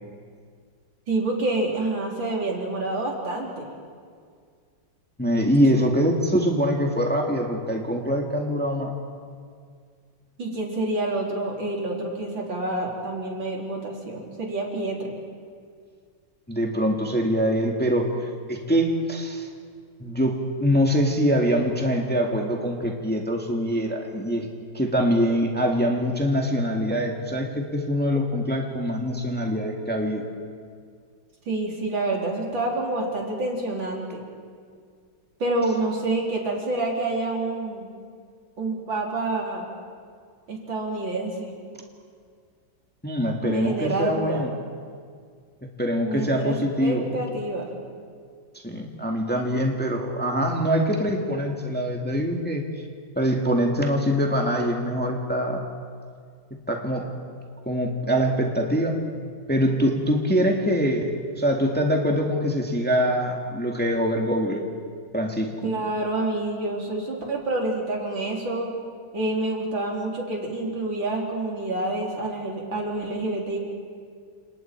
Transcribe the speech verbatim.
Sí, porque ajá, se habían demorado bastante. Eh, y eso que se supone que fue rápida, porque hay conclaves que han durado más. ¿Y quién sería el otro, el otro que sacaba también mayor votación? Sería Pietro. De pronto sería él, pero es que yo no sé si había mucha gente de acuerdo con que Pietro subiera, y es que también había muchas nacionalidades. Tú sabes que este fue uno de los conclaves con más nacionalidades que ha habido. Sí, sí, la verdad, eso estaba como bastante tensionante. Pero no sé, ¿qué tal será que haya un, un papa estadounidense? Mm, Me esperemos que genera sea duda, bueno, esperemos que me sea genera positivo. expectativa. Sí, a mí también, pero ajá, no hay que predisponerse. La verdad digo que predisponerse no sirve para nada y es mejor estar, estar como, como a la expectativa. Pero tú, tú quieres que, o sea, tú estás de acuerdo con que se siga lo que dejó Bergoglio, Francisco. Claro, a mí yo soy súper progresista con eso. Eh, me gustaba mucho que incluía a las comunidades, a, las L- a los L G B T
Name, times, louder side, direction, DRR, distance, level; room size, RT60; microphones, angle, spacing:
voice 1, 1.1-3.6 10.4-15.1 31.5-34.2 35.4-37.9 38.6-39.7 40.5-41.5 43.4-44.5 46.0-47.7 65.6-68.7 69.1-73.6, right 2 dB, 80° right, -1 dB, 4.5 m, -28 dB
voice 2, 5.2-9.0 16.5-18.1 18.5-19.5 20.0-24.5 24.7-30.3 43.0-44.5 45.8-47.1 48.6-52.7 53.2-55.7 56.7-57.1 57.7-59.0 59.5-64.7 65.1-65.5, equal, 5° left, 1 dB, 1.9 m, -24 dB
30.0 x 28.0 x 4.6 m, 2.1 s
omnidirectional pair, 2.1 m